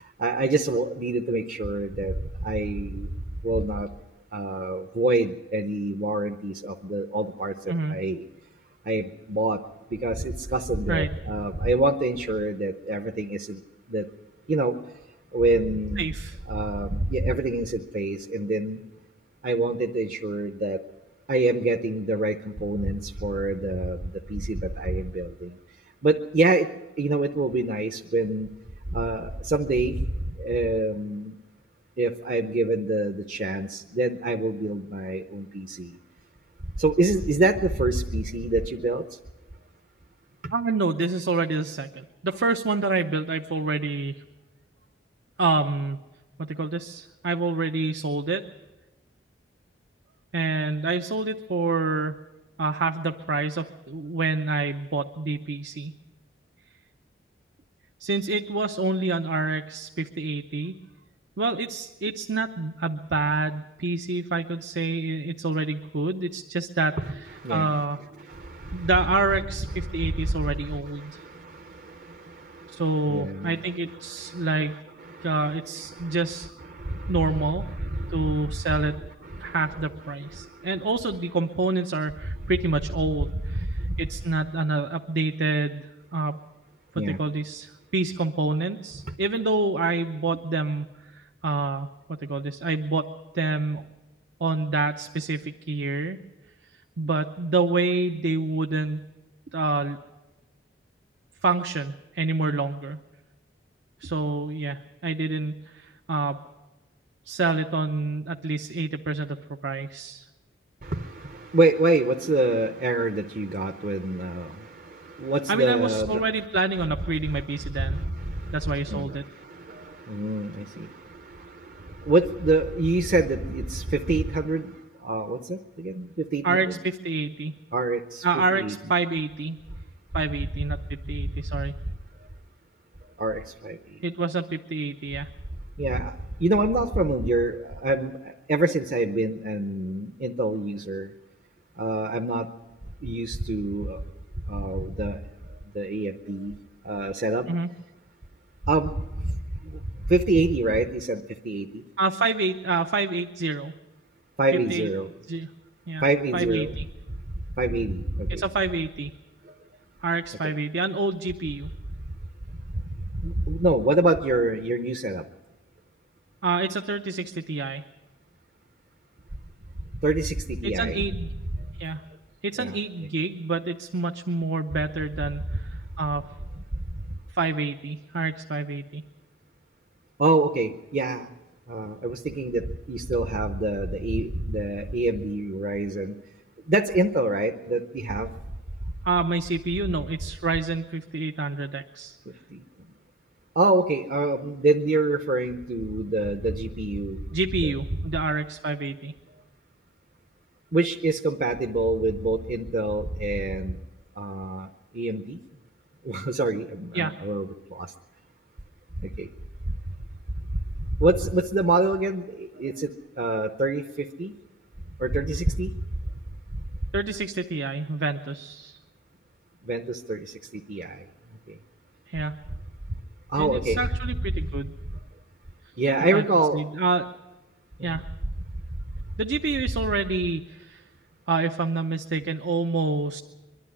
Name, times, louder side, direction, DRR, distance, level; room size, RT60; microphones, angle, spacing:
voice 1, 0.2-2.1 2.4-3.1 3.4-3.9 4.3-7.5 7.9-8.2 8.9-9.6 10.0-13.6 13.9-14.0 14.5-14.7 15.3-16.1 16.5-18.8 19.4-20.8 21.3-22.3 22.6-24.0 24.3-25.5 26.0-26.7 27.0-28.5 28.9-30.0 30.4-31.3 32.0-35.9 36.8-39.0 67.4-67.7 70.0-70.7 73.1-73.6 74.5-74.6 75.3-75.5 76.8-77.4 77.8-78.4 78.7-78.8 79.4-79.8 87.0-87.2 110.8-114.5 115.2-116.2 117.9-118.0 118.9-119.1 119.7-120.9 122.1-124.7 125.0-126.7 127.7-128.2 128.5-128.7 133.2-133.8 135.8-136.1 136.4-138.2 138.5-141.1 141.8-142.5 143.0-144.0 144.5-145.2 145.7-146.5 146.9-147.4 148.7-148.9 150.1-151.7 154.4-155.1 156.0-156.7 157.6-158.4 163.2-165.2 170.0-171.0 172.6-172.8 180.2-181.3 181.7-182.6 182.9-186.1 186.7-188.3 193.6-197.2 197.6-197.7 200.7-203.8 204.2-204.7 204.9-205.4 206.1-207.9 209.2-209.3 211.0-212.9 213.2-213.8 214.2-214.3 215.0-215.7 219.7-220.2 220.7-221.0 223.3-223.8 225.8-226.6 227.8-227.9, right 2 dB, 50° right, 6 dB, 0.7 m, -25 dB
voice 2, 7.7-8.0 10.9-11.1 16.0-16.4 40.5-44.2 45.4-46.0 46.4-48.4 50.3-52.2 52.6-55.9 58.0-60.7 61.4-68.0 68.7-71.2 72.7-74.8 75.2-76.5 77.1-77.6 78.1-79.1 79.4-86.4 86.9-93.9 94.4-96.2 97.0-99.1 99.5-100.0 101.4-103.0 104.0-106.4 107.3-109.4 109.6-110.3 115.5-118.0 118.5-119.2 126.4-127.6 128.2-129.6 130.1-130.8 131.1-131.7 134.0-135.3 147.5-147.7 152.0-153.7 154.5-154.9 155.3-155.5 155.9-156.0 156.3-156.9 158.3-159.1 160.0-161.7 166.4-167.8 170.6-171.3 171.8-172.0 172.4-176.3 177.3-179.0 189.0-192.2 197.3-199.1 206.9-207.2 216.9-218.8 222.1-222.4 223.4-224.7 226.1-226.2 226.5-227.1 227.8-228.0 229.2-230.8 231.3-233.2, right 3 dB, 80° right, 7 dB, 0.7 m, -27 dB
23.5 x 12.0 x 9.8 m, 1.1 s
head